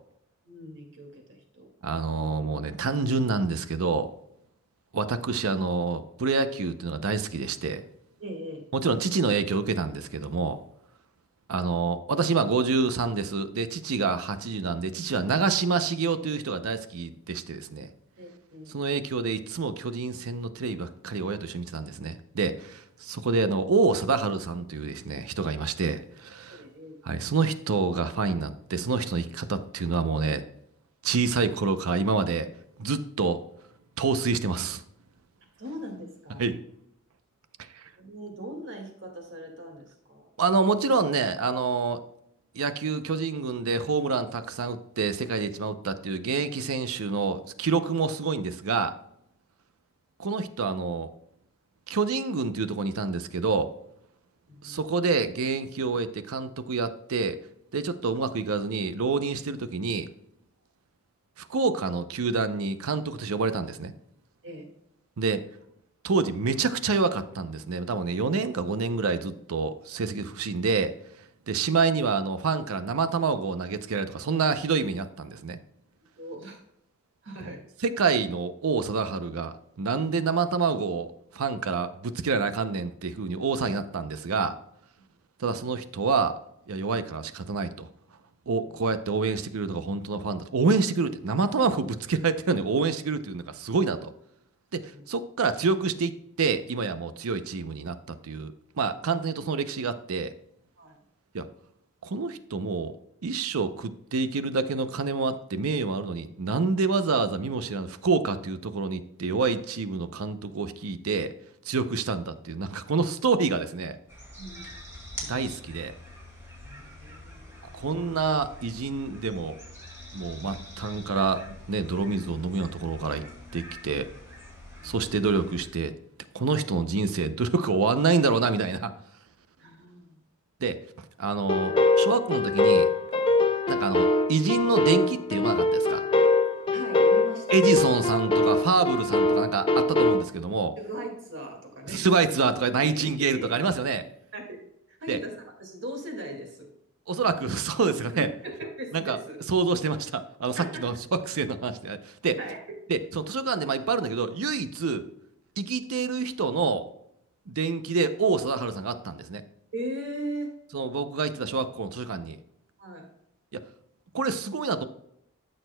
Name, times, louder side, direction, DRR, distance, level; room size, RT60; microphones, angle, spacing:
voice 1, 0.4-1.7 8.2-8.6 18.2-18.8 26.6-27.0 35.6-36.4 38.0-40.3 54.5-54.8 64.4-64.7 76.2-76.6 77.2-77.6 85.5-85.6 88.6-88.8 94.9-95.0 100.8-101.0 114.4-114.6 115.2-115.4 116.6-117.9 124.8-125.2 129.6-130.2 136.7-137.8 140.8-142.1 142.8-143.6 144.3-144.6 144.9-146.7 148.1-149.4 150.6-151.0 152.4-152.8 159.7-160.5 162.8-163.1, right 1 dB, 60° right, 2 dB, 1.9 m, -39 dB
voice 2, 1.8-4.1 4.9-7.8 8.7-10.6 11.5-17.9 18.7-26.6 27.0-30.4 31.0-32.5 32.8-33.4 34.0-34.8 36.4-36.6 37.7-37.8 40.4-42.0 42.5-48.9 50.2-51.1 51.9-53.7 54.6-57.4 57.7-60.1 61.4-63.9 65.2-65.4 66.0-70.9 71.5-75.6 77.4-77.5 77.8-84.5 85.4-86.3 86.7-87.9 88.5-94.1 94.7-100.3 101.3-101.5 102.0-102.9 103.2-111.3 111.7-114.0 115.3-115.9 117.7-119.6 120.1-123.2 123.5-124.1 124.8-126.0 126.3-128.9 130.6-130.8 131.2-132.9 133.7-136.0 137.5-140.7 141.9-144.0 145.1-145.2 147.1-148.3 148.9-149.2 149.5-152.4 152.9-155.1 155.6-156.8 157.5-159.4 160.7-162.4 163.5-163.6 164.1-164.9, right 4 dB, 90° right, 12 dB, 0.6 m, -27 dB
sound 1, 114.1-125.7, left 1 dB, 10° right, 2.0 m, -45 dB
sound 2, 131.5-140.2, left 2 dB, 25° left, 0.3 m, -23 dB
13.0 x 6.5 x 2.2 m, 0.74 s
head